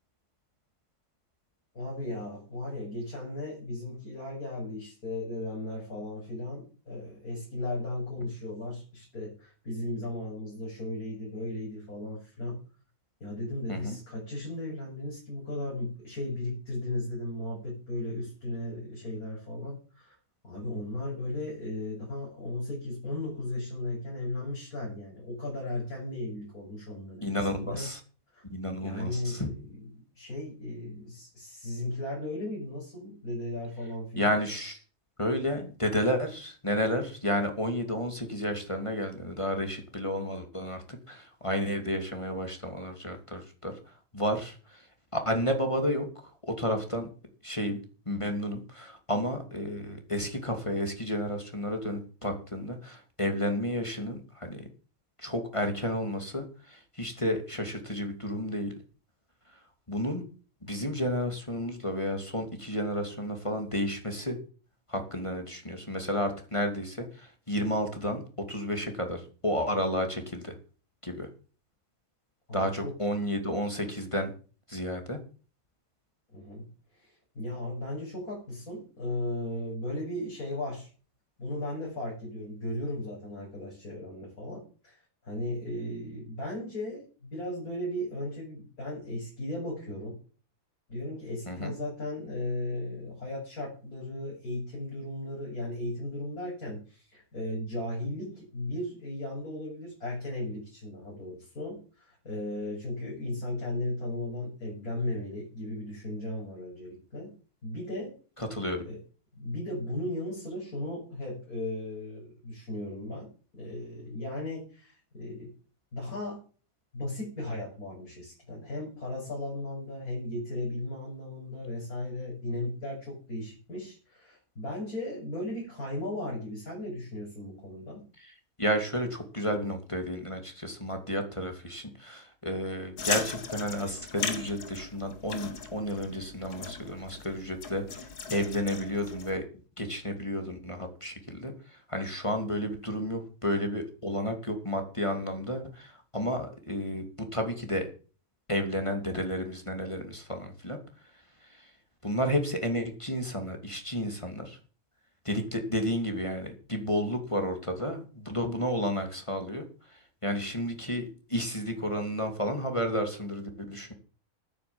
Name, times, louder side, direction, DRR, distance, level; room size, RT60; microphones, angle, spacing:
voice 1, 1.7-12.6 13.2-20.1 20.4-27.9 28.3-28.4 28.7-29.5 29.7-29.9 30.1-34.3 72.5-72.9 76.3-76.7 76.9-80.9 81.4-84.9 85.2-90.2 90.9-107.3 107.6-108.1 108.8-109.0 109.3-113.3 113.5-115.5 115.9-116.4 116.9-128.0, left 1 dB, 65° left, -5 dB, 8.1 m, -36 dB
voice 2, 27.2-28.0 28.5-29.5 34.2-34.8 35.2-43.7 44.1-44.9 45.2-47.1 47.4-47.8 48.1-54.6 55.2-58.8 59.9-60.2 60.6-64.4 64.9-68.2 68.5-70.5 71.0-71.3 72.5-74.3 74.7-75.2 91.5-91.7 108.4-108.8 128.2-128.3 128.6-139.4 139.8-147.8 148.5-150.8 151.5-151.7 152.0-154.6 155.2-163.9, equal, 20° left, 5 dB, 2.8 m, -31 dB
sound 1, 133.0-139.4, left 5 dB, 80° left, 2.3 m, -37 dB
12.5 x 9.5 x 7.8 m, 0.38 s
omnidirectional pair, 1.6 m